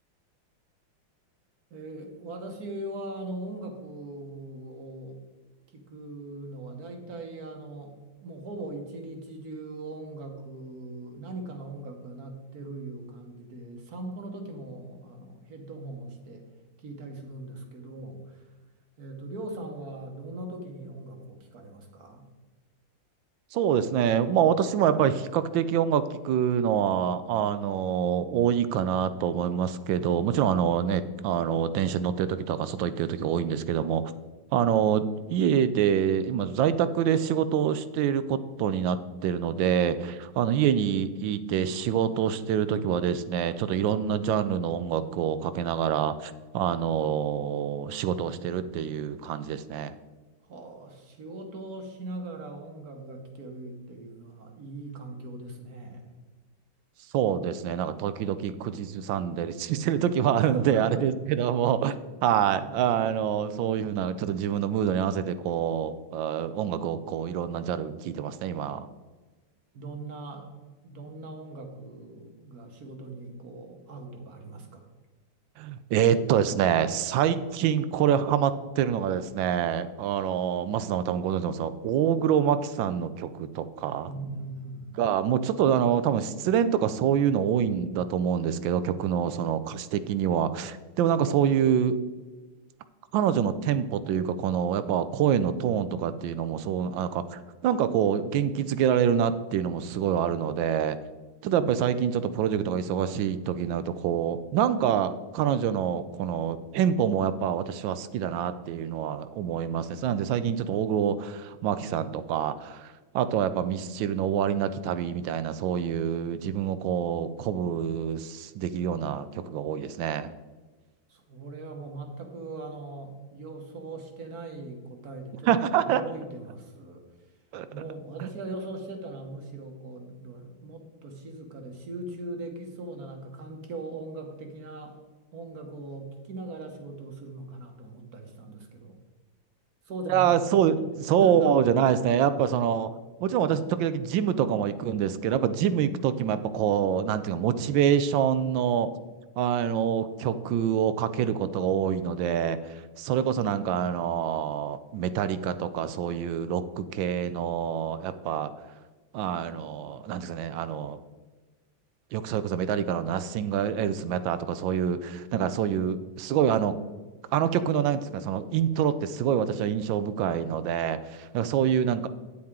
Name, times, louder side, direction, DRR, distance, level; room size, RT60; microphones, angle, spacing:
voice 1, 1.7-5.2 5.7-7.9 8.2-16.4 16.8-18.4 19.0-22.2 50.5-56.1 60.5-61.1 62.6-63.0 69.7-70.5 70.8-74.8 84.0-85.0 121.1-127.0 127.7-135.0 135.3-139.0 139.9-140.4 141.2-141.6, right 2 dB, 55° right, 4 dB, 1.6 m, -40 dB
voice 2, 23.5-34.0 34.5-50.0 57.1-61.9 62.2-68.9 75.6-84.1 85.0-92.0 93.1-101.0 101.4-120.3 125.5-126.0 127.5-127.7 128.2-128.3 140.1-142.9 143.2-148.9 149.4-152.6 153.0-158.5 159.1-161.0 162.1-166.8 167.3-172.1, right 9 dB, 80° right, 13 dB, 1.3 m, -26 dB
9.4 x 8.7 x 3.6 m, 1.3 s
omnidirectional pair, 2.1 m